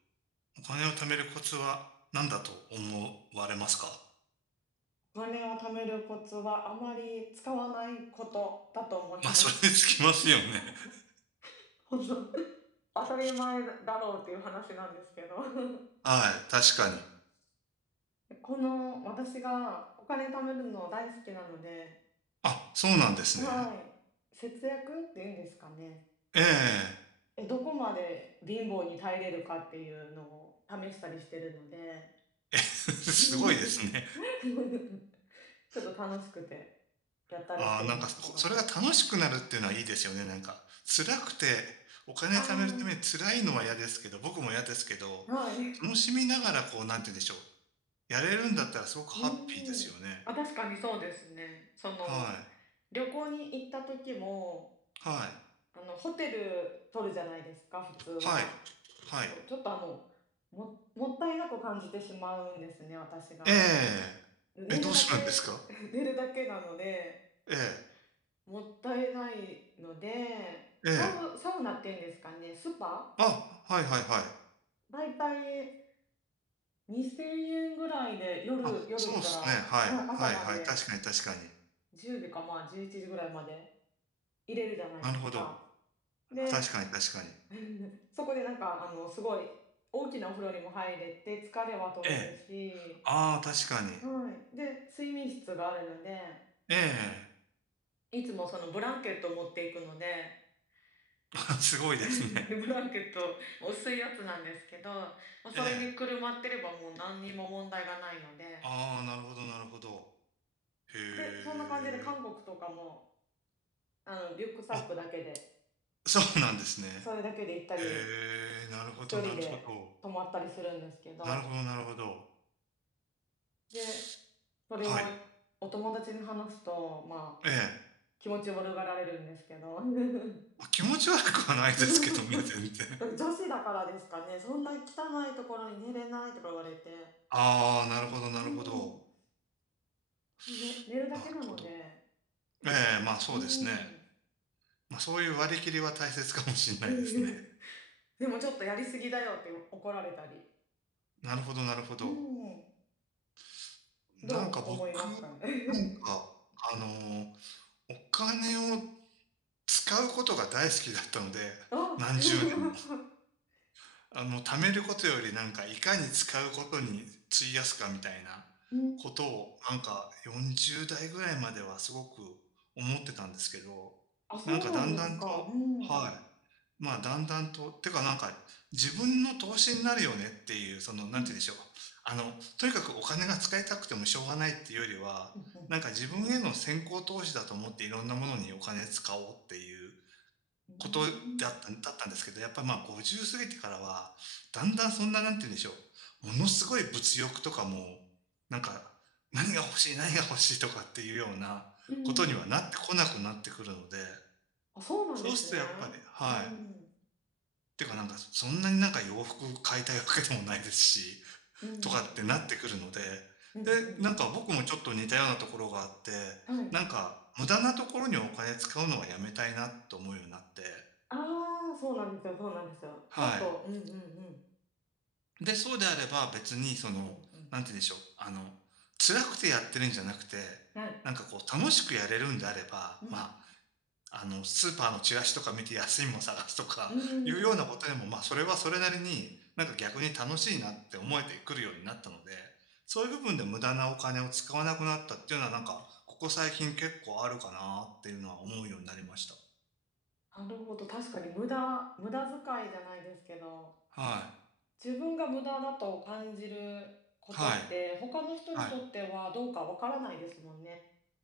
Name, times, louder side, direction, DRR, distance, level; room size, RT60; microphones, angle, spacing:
voice 1, 0.6-1.8 2.1-4.0 9.2-11.0 16.0-17.0 22.4-23.6 26.3-27.0 32.5-34.2 37.6-45.2 45.8-47.4 48.1-50.2 52.0-52.4 55.0-55.4 58.2-58.5 59.0-59.4 63.4-64.2 64.7-65.6 67.5-67.8 70.8-71.1 73.2-74.3 78.6-78.7 79.0-81.5 85.0-85.5 86.5-87.3 92.0-92.3 92.8-94.0 96.7-97.3 101.3-102.4 105.5-105.9 108.6-110.1 110.9-112.1 114.7-114.8 116.1-117.1 117.8-119.4 119.7-119.8 121.2-122.2 123.7-124.2 124.8-125.1 127.4-127.8 130.7-133.0 137.3-138.9 140.4-140.8 141.1-141.7 142.6-143.9 144.9-147.3 151.2-152.2 153.4-153.8 154.2-155.2 155.7-156.2 156.6-158.8 159.7-161.7 162.0-162.7 163.8-168.4 169.0-172.3 172.8-173.9 174.5-175.4 175.8-176.2 176.8-185.3 185.7-189.9 190.8-198.0 198.5-198.8 199.3-201.9 202.2-204.2 205.2-206.5 207.8-216.4 216.7-220.8 223.1-223.4 225.4-227.1 227.5-228.5 229.0-230.6 231.0-233.3 234.1-239.3 239.6-242.5 242.9-249.3 253.9-254.3 257.3-257.7 258.6-258.7, right 7 dB, 90° right, 10 dB, 0.3 m, -33 dB
voice 2, 5.1-9.5 11.4-12.4 13.0-15.8 18.4-21.9 23.4-23.9 24.3-26.0 27.4-32.1 33.2-33.7 34.1-35.0 35.3-36.6 37.3-38.1 38.3-38.4 42.3-42.9 45.3-45.8 49.1-49.9 50.3-52.3 52.9-54.6 55.7-58.5 59.3-60.0 60.5-60.7 61.0-63.6 64.6-67.1 68.5-70.6 71.0-73.0 74.9-75.7 76.9-79.6 79.8-80.8 81.9-83.7 84.5-85.1 85.3-85.6 86.3-86.6 87.5-89.5 89.9-93.0 94.0-96.4 98.1-100.3 102.0-108.7 111.2-113.0 114.1-115.4 117.0-118.1 119.1-119.6 120.0-121.4 123.7-124.0 124.7-125.1 125.6-127.3 128.2-130.4 131.8-132.4 133.0-137.1 138.4-139.0 140.5-142.0 143.3-144.0 146.8-147.9 148.2-150.4 152.0-152.6 154.2-155.8 161.7-163.0 168.7-169.2 174.3-175.9 181.1-181.3 185.3-185.7 190.7-191.4 201.9-202.3 204.8-205.9 206.3-206.9 211.6-212.3 213.5-214.0 216.5-216.7 221.1-224.4 227.1-227.5 230.7-230.9 233.0-233.3 236.9-237.6 250.3-253.7 254.8-256.9 257.2-260.8, left 1 dB, 15° left, 2 dB, 0.4 m, -38 dB
4.1 x 3.3 x 2.7 m, 0.64 s
head